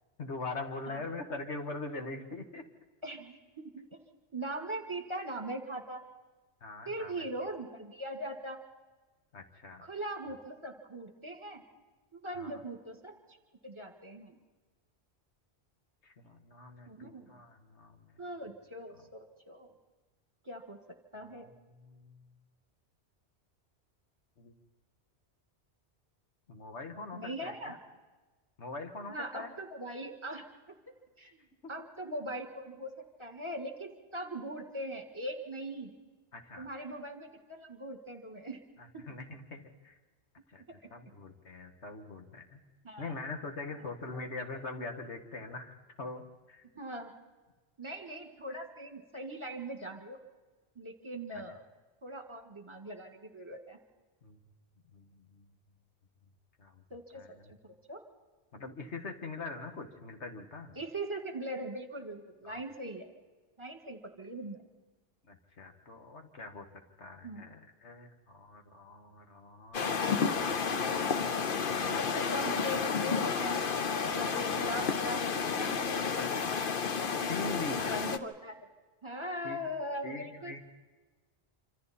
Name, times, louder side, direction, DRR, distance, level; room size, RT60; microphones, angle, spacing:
voice 1, 0.2-2.6 6.6-7.2 9.3-9.8 12.3-12.6 16.0-18.1 21.4-22.3 24.4-24.5 26.5-27.8 28.6-29.5 36.3-36.7 38.8-40.0 40.5-42.6 43.0-45.7 46.0-46.6 54.2-54.4 54.9-55.4 56.6-56.8 57.1-57.3 58.5-60.8 62.5-62.6 65.3-66.7 67.0-69.9 76.1-76.3 77.3-77.9 79.4-79.6 80.0-80.6, left 3 dB, 80° left, 5 dB, 2.1 m, -43 dB
voice 2, 3.0-3.8 4.3-6.0 6.9-8.6 9.8-11.6 12.1-13.1 13.6-14.4 16.9-17.4 18.2-19.7 20.4-20.8 21.1-21.5 27.1-27.7 29.1-30.5 31.2-31.4 31.7-32.9 33.2-35.9 36.6-38.6 38.9-39.0 42.8-43.2 43.8-43.9 44.1-44.2 46.8-47.1 47.8-50.2 50.8-51.6 52.0-53.8 56.9-57.4 57.6-58.0 60.8-63.1 63.6-64.6 67.2-67.5 71.9-73.6 74.1-76.8 77.4-78.7 79.0-80.6, right 1 dB, 25° right, 5 dB, 1.9 m, -40 dB
sound 1, 69.7-78.2, left 5 dB, 55° left, 1.0 m, -31 dB
26.5 x 25.5 x 4.3 m, 1.3 s
omnidirectional pair, 1.2 m